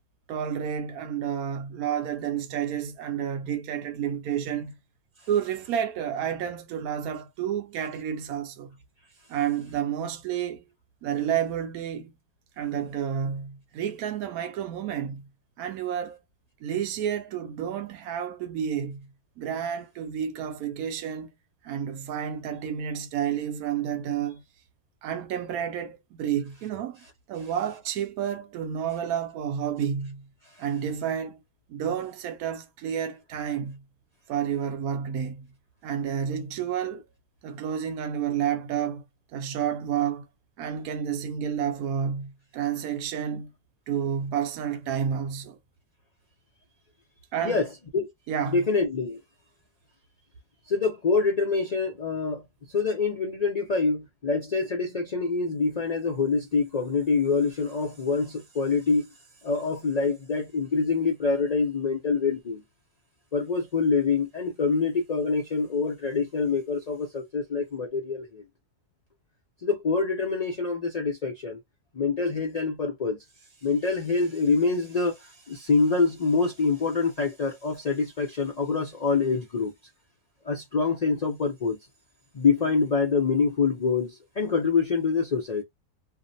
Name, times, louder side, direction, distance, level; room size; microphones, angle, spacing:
voice 1, 0.3-4.8 5.3-8.8 9.3-10.6 11.0-12.1 12.6-15.3 15.6-16.2 16.6-19.1 19.4-21.3 21.6-24.4 25.0-30.3 30.6-31.4 31.7-33.8 34.3-35.5 35.8-37.0 37.4-39.0 39.3-40.3 40.6-43.5 43.9-45.6 47.3-47.6 48.3-48.6, right 8 dB, 75° right, 1.0 m, -30 dB
voice 2, 48.5-49.2 50.7-59.1 59.4-62.6 63.3-68.4 69.6-71.6 71.9-73.2 73.6-79.7 80.4-81.8 82.3-85.6, left 4 dB, 75° left, 0.3 m, -25 dB
2.7 x 2.0 x 2.6 m
omnidirectional pair, 1.6 m